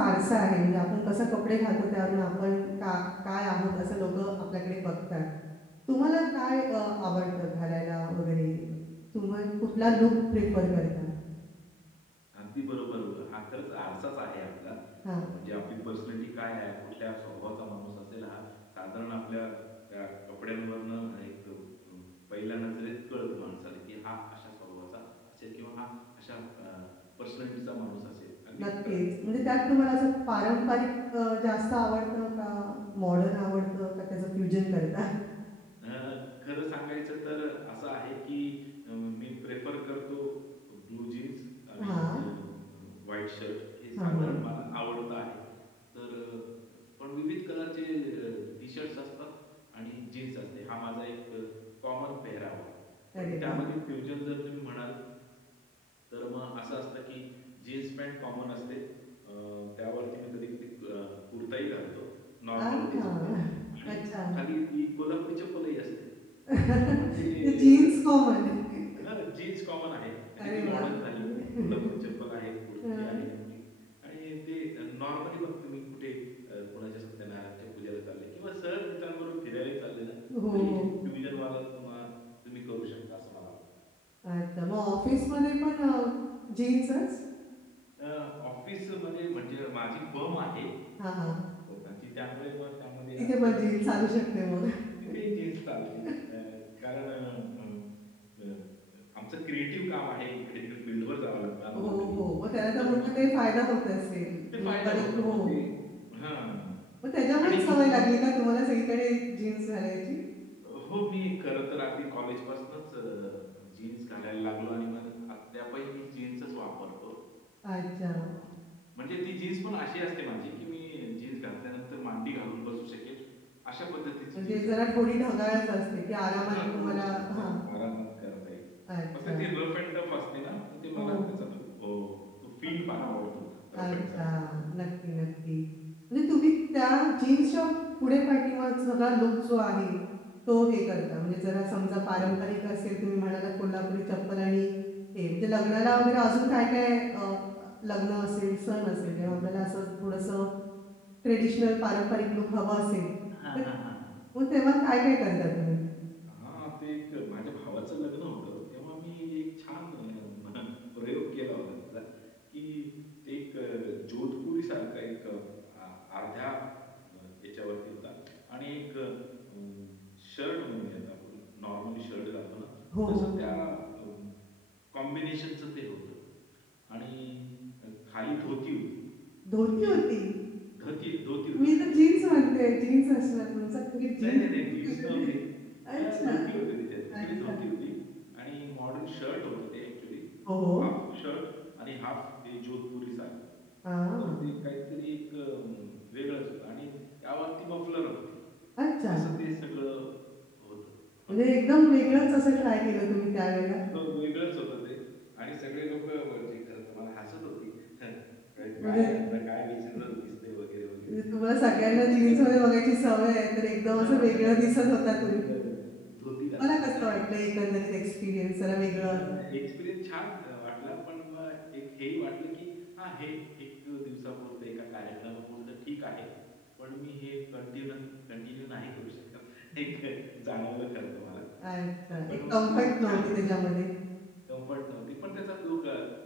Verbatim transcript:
आरसा आहे, म्हणजे आपण कसं कपडे घालतो त्यावरून आपण का काय आहोत असं लोकं आपल्याकडे बघतात. तुम्हाला काय अ, आवडतं घालायला वगैरे? तुम्ही कुठला लूक प्रिफर करता? अगदी बरोबर. हा खरंच आरसाच आहे आपला. अ, हां. म्हणजे आपली पर्सनॅलिटी काय आहे, कुठल्या स्वभावाचा माणूस असेल हा, साधारण आपल्या त्या कपड्यांवरनं एक अ, पहिल्या नजरेत कळतं माणसाला, की हा अशा स्वभावाचा असेल किंवा हा अशा अ, पर्सनॅलिटीचा माणूस असेल. अगदी खरं. नक्कीच. म्हणजे त्यात तुम्हाला असं पारंपरिक अ, जास्त आवडतं का मॉडर्न आवडतं का त्याचं फ्युजन करता? अ, खरं सांगायचं तर असं आहे, की अ, मी प्रिफर करतो ब्लू जीन्स आणि अ, हां. अ, व्हाईट शर्ट हे हां, साधारण हां. मला आवडतं आहे. तर अ, पण विविध कलरचे अ, टी-शर्ट्स असतात आणि जीन्स असते. हा माझा एक अ, कॉमन पेहरावा. पण अरे वाह! त्यामध्ये फ्युजन जर तुम्ही म्हणाल तर मग असं असतं, की जीन्स पॅन्ट कॉमन असते. अ, त्यावरती मी कधी-कधी अ, कुर्ताही घालतो नॉर्मल डेजमध्ये हां. आणि अच्छा. खाली ती कोल्हापुरी चप्पलही असते. अ, म्हणजे जीन्स कॉमन. हां, जीन्स कॉमन आहे. म्हणजे ती अरे वाह! मॉडर्न झाली. कोल्हापुरी चप्पल आहे, कुर्ती आहे हं. नेमकी आणि ते नॉर्मली मग तुम्ही कुठे अ, कुणाच्या सत्यनारायणच्या पूजेला चालले किंवा सहज मित्रांबरोबर फिरायलाही चालले ना, हो, तरी हे हो. फ्युजनवाला तुम्हा तुम्ही करू शकता असं मला वाटतं. अच्छा. मग ऑफिसमध्ये पण अ, जीन्सच? अ, ऑफिसमध्ये म्हणजे माझी फर्म आहे हां, हां. स्वतःची. त्यामुळे मग त्यामध्ये तिथे पण असं जीन्स चालू शकते मग. तिथेही जीन्स चालते. अ, कारण अ, अ, अ, आमचं क्रिएटिव्ह काम आहे. इकडे-तिकडे फील्डवर जावं लागतं हो, आम्हाला कधी. हो. मग त्याला तर तर उलट मग ते फायदा होत असेल. ते फायदा लोकांनी होतं. मग हो. ते हां. मग आणि त्याच्यामुळेच सवय लागली का तुम्हाला सगळीकडे जीन्स घालायची? हो, मी खरं तर अगदी कॉलेजपासूनच अ, जीन्स घालायला लागलो आणि मग अद्यापही मी जीन्सच वापरतो. अ, अच्छा. म्हणजे ती जीन्स पण अशी असते माझी, की मी जीन्स घातल्यानंतर मांडी घालून बसू शकेल, अशा पद्धतीची म्हणजे जीन्स जरा असते. थोडी ढगाळच असते, की आरामात हां, तुम्हाला थोडीशी हां. हां, आरामात करता येईल. फक्त ती अच्छा. रफ एंड टफ असते ना, मग ते मला हो. त्याचा तो अ, तो फील फार आवडतो रफ एंड टफचा. अच्छा. नक्की, नक्की. म्हणजे तुम्ही त्या जीन्सच्या पुढे पाठीमाग सगळा लूक जो आहे, तो हे करता. म्हणजे जरा समजा हो. पारंपरिक असेल, तुम्ही म्हणालात कोल्हापुरी चप्पल आणि हे म्हणजे लग्नाला वगैरे अजून काय-काय अ, लग्न असेल, सण असेल, हं, तेव्हा हं. आपल्याला असं थोडंसं ट्रेडिशनल पारंपरिक लूक हवं असेल, हां, तर हां, हां, हां. मग तेव्हा काय-काय करता तुम्ही? हां, ते एक माझ्या भावाचं लग्न होतं. तेव्हा मी एक छान अ, प्रयोग केला होता त्याचा, की ते एक अ, जोधपुरीसारखा एक अ, अर्ध्या अ, याच्यावरती होता आणि एक अ, शर्ट म्हणूयात आपण नॉर्मली शर्ट घालतो ना, हो, तसं हो. त्या अ, कॉम्बिनेशनचं ते होतं आणि अ, खाली धोती होती. धोती तुम्ही होती? धोती धोती होती मी तर खाली. जीन्स म्हणते, जीन्स असणार तुमचा थेट नाही, जीन्स नाही, नाही. जीन्स नव्हती. अ, अच्छा, धोती होती तिथे. तिकडे अच्छा. धोती होती आणि मॉडर्न शर्ट होतं ते ॲक्चुअली. हो, हो. हाल्फ शर्ट आणि हाल्फ ते जोधपुरीसारखं. तर हां. ते काहीतरी एक अ, वेगळंच होतं आणि त्यावरती मफलर होती. अच्छा. असं ते सगळं होतं. म्हणजे एकदम वेगळंच असं ट्राय केलं तुम्ही त्यावेळेला? हो, वेगळंच होतं ते आणि सगळे लोकं म्हणजे खरं तर मला हसत होती. म्हणजे काय यांना काय विचित्र दिसतंय वगैरे, वगैरे. म्हणजे तुम्हाला पण ते सगळ्यांना सगळ्यांनी जीन्समध्ये बघायची सवय आहे, तर एकदम असं हां, वेगळं सगळ्यांनी दिसत होता तुम्ही. वेगळं धोती तुम्हाला घातलेली कसं आणि वाटलं एकंदरीत एक्सपिरियन्स जरा वेगळं असं? अ, एक्सपिरियन्स छान अ, वाटला. पण मग एक हेही वाटलं, की हां, हे एक दिवसापुरतं एका कार्यक्रमापुरतं ठीक आहे. पण मी हे कंटिन्यू कंटिन्यू नाही करू शकत. एक जाणवलं खरं तर मला. अच्छा. एक पण मग ते कम्फर्ट छान नव्हती त्याच्यामध्ये. कम्फर्ट नव्हती. पण त्याचा लूक अ,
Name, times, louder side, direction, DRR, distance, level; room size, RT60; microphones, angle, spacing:
voice 1, 0.0-5.2 5.9-8.7 9.1-9.5 9.8-11.1 15.0-15.3 28.6-30.9 31.1-35.1 41.8-42.2 44.0-44.3 53.1-53.7 62.6-63.5 63.9-64.4 66.5-68.8 70.4-70.9 71.2-71.8 72.8-73.3 80.3-81.0 84.2-86.1 86.5-87.0 91.0-91.4 93.2-94.8 101.7-105.6 107.1-110.2 117.6-118.3 124.4-127.6 128.9-129.4 131.0-131.3 133.7-135.6 136.1-137.7 138.0-140.0 140.5-144.7 145.1-147.4 147.8-150.5 151.2-153.1 154.3-155.8 172.9-173.3 179.4-180.3 181.6-184.4 185.0-185.3 185.9-186.4 187.1-187.6 190.5-190.9 193.8-194.4 198.8-199.3 201.3-203.8 208.8-209.1 211.0-215.4 216.6-219.2 231.6-233.9, equal, 5° left, -9 dB, 1.8 m, -27 dB
voice 2, 12.3-14.8 15.1-18.4 18.8-19.6 19.9-22.0 22.3-25.9 26.2-26.9 27.2-29.0 29.7-29.9 35.8-38.6 38.8-40.3 40.7-45.4 45.9-49.3 49.7-51.5 51.8-52.7 53.2-54.9 56.1-57.3 57.6-58.8 59.2-62.1 62.4-63.3 63.7-64.0 64.3-66.1 66.8-68.0 68.9-71.3 71.6-73.6 74.0-76.2 76.5-80.1 80.5-82.1 82.4-83.6 88.0-90.7 91.2-93.6 95.0-97.9 98.4-98.6 98.9-102.2 102.8-103.1 104.5-105.7 106.1-106.8 107.4-108.0 110.6-117.1 118.1-118.5 119.0-123.2 123.6-124.9 126.4-128.7 129.1-133.4 133.7-134.6 142.1-142.4 145.9-146.2 148.9-149.4 153.3-154.1 156.2-160.7 160.9-162.0 162.5-162.9 163.2-168.1 168.5-169.2 169.5-172.7 173.1-174.4 174.9-176.2 176.9-177.5 177.8-179.0 179.7-180.0 180.8-182.0 182.3-182.5 183.6-183.7 184.1-185.4 185.9-188.0 188.3-190.2 190.8-191.5 191.8-193.5 194.2-197.0 197.2-198.4 199.1-200.1 200.6-200.9 201.3-201.4 202.0-202.2 203.7-205.0 205.3-207.7 208.0-208.1 208.6-211.2 211.5-212.7 213.9-217.2 219.0-222.7 223.0-226.3 226.8-231.4 232.1-233.5 234.5-236.0, equal, 90° left, -1 dB, 2.2 m, -38 dB
13.5 x 7.3 x 3.9 m, 1.5 s
head